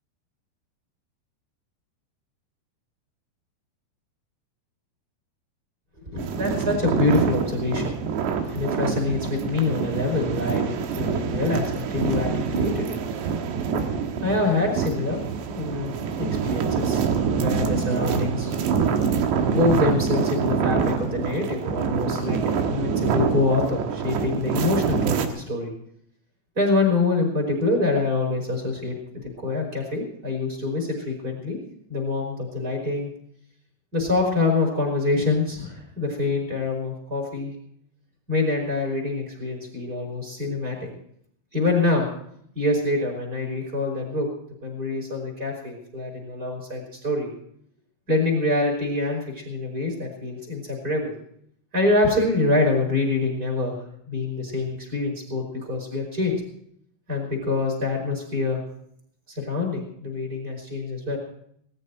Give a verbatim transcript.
That's such a beautiful observation, and it resonates with me on a level I didn't realize until you articulated it. I have had similar mm, experiences where the surroundings wove themselves into the fabric of the narrative, almost like it's a co-author shaping the emotional tone of the story. There's one novel in particular that I always associate with a Koya cafe I used to visit frequently. The warmth of the lighting, the soft hum of conversations, the faint aroma of coffee made the entire reading experience feel almost cinematic. Even now, years later, when I recall that book, the memories of the cafe flood in alongside the story, blending reality and fiction in a ways that feels inseparable. And you're absolutely right about rereading never being the same experience, both because we have changed and because the atmosphere surrounding the reading has changed as well.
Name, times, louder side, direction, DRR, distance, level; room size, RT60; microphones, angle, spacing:
voice 1, 6.1-7.9 8.5-13.0 14.2-15.2 15.5-17.0 17.3-18.5 19.5-25.7 26.6-31.6 31.9-33.1 33.9-37.5 38.3-40.9 41.5-42.1 42.6-44.3 44.6-47.3 48.1-51.1 51.7-56.4 57.1-58.6 59.3-61.2, left 3 dB, 20° right, 1 dB, 5.4 m, -25 dB
Walking on a windy day at Camber Sands, 6.2-25.3, right 6 dB, 85° right, 3.5 m, -26 dB
19.0 x 14.5 x 4.5 m, 0.68 s
omnidirectional pair, 4.8 m